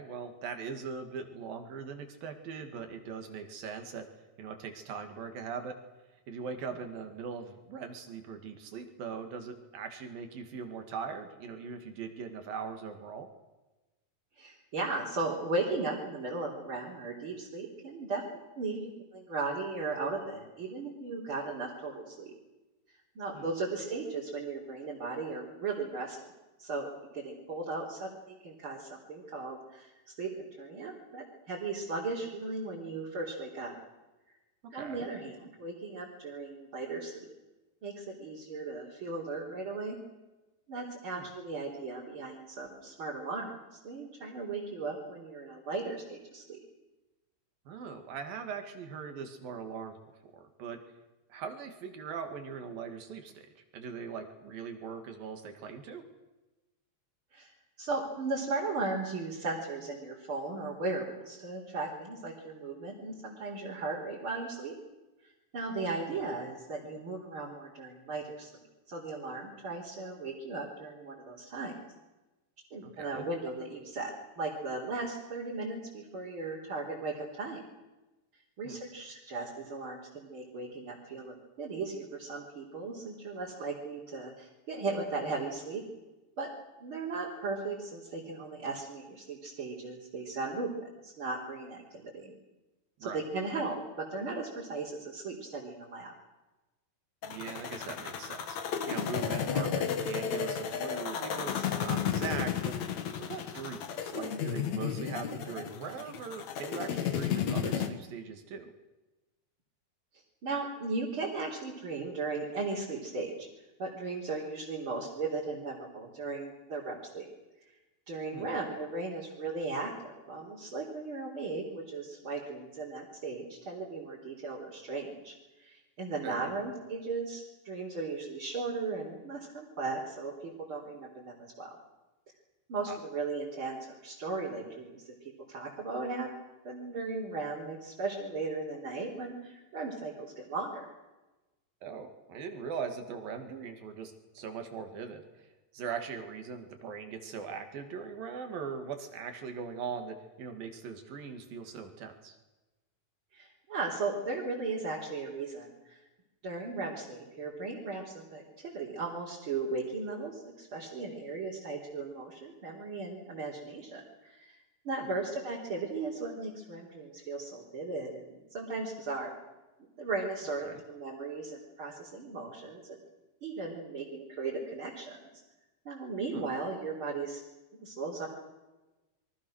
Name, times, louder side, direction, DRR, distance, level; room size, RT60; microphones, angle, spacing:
voice 1, 0.0-4.1 4.4-5.8 6.3-13.3 23.3-23.5 34.6-35.1 41.2-41.3 47.7-50.0 50.3-50.8 51.3-56.1 66.1-66.2 72.8-73.3 78.6-78.8 93.0-93.2 97.2-102.8 103.2-108.7 118.3-118.6 126.2-126.5 132.9-133.0 141.8-145.5 145.7-152.4 164.9-165.1 170.6-170.8 176.3-176.5, right 6 dB, 60° right, 6 dB, 3.9 m, -41 dB
voice 2, 14.4-18.2 18.5-22.3 23.2-26.3 26.6-26.9 27.1-29.9 30.2-33.7 34.7-37.3 37.8-40.0 40.7-43.6 43.8-46.6 57.3-57.5 57.8-64.8 65.5-68.6 68.9-71.8 72.7-77.6 78.6-85.8 86.4-86.5 86.8-92.3 93.0-96.1 110.4-113.5 113.8-117.3 118.1-131.8 132.7-135.1 135.5-136.3 136.6-140.9 153.3-156.0 156.4-164.6 164.8-169.3 169.8-173.0 173.4-175.2 175.9-177.4 177.8-178.3, right 3 dB, 30° right, -5 dB, 4.0 m, -37 dB
sound 1, 97.2-107.9, left 8 dB, 55° left, 2.3 m, -33 dB
28.5 x 23.5 x 6.5 m, 1.1 s
omnidirectional pair, 4.9 m